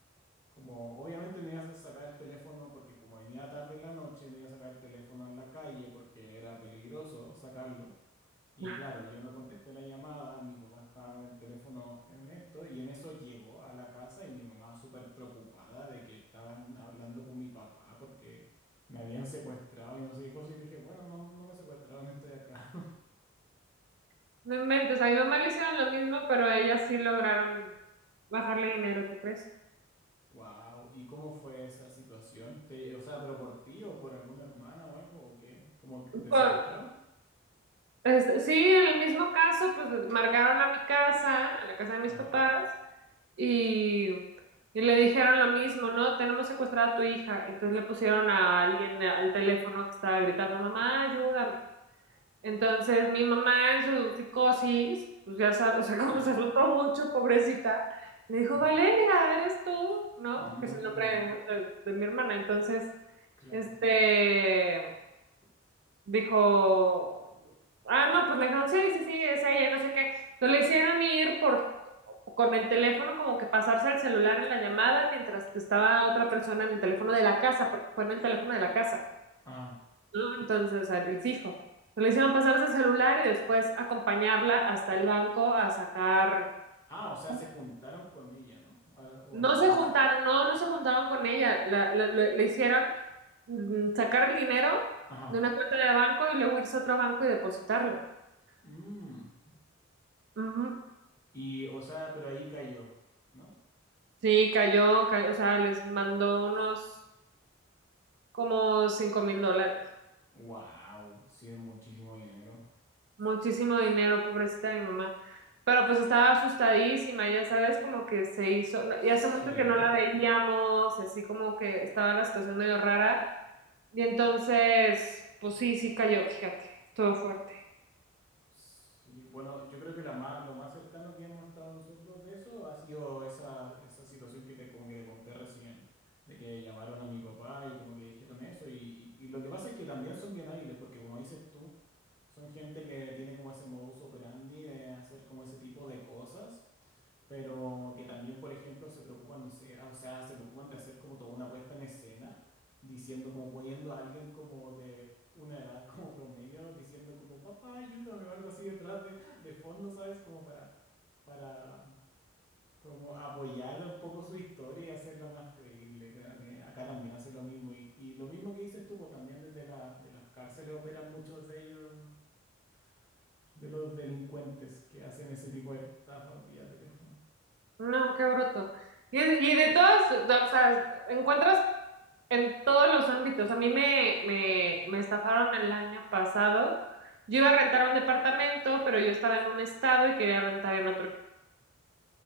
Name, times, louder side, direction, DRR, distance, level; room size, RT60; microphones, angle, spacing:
voice 1, 0.6-7.9 8.6-18.4 18.9-22.9 30.3-36.9 42.0-42.4 56.1-56.3 58.5-58.7 60.3-61.3 63.4-63.7 79.4-79.8 86.9-89.8 95.1-95.4 98.6-99.5 101.3-102.9 103.3-103.5 110.3-112.7 119.0-119.1 119.4-119.9 128.6-135.8 136.3-141.7 142.3-146.6 147.3-152.4 152.8-155.1 155.3-160.7 161.3-162.0 162.8-172.2 173.5-177.1, equal, 15° left, -5 dB, 0.9 m, -46 dB
voice 2, 24.5-27.7 28.3-29.4 36.1-36.6 38.0-42.6 43.4-44.3 44.7-51.6 52.4-62.9 63.5-64.9 66.1-67.2 67.9-70.2 70.4-71.7 72.4-79.0 80.1-81.6 82.0-86.5 89.3-92.9 93.5-94.9 95.3-98.0 100.4-100.8 104.2-106.9 108.3-109.7 113.2-115.1 115.7-123.2 123.9-125.1 125.4-127.6 177.8-178.7 179.1-181.6 182.3-186.9 187.3-191.1, right 3 dB, 60° right, 3 dB, 0.4 m, -27 dB
3.0 x 2.6 x 4.3 m, 0.90 s
head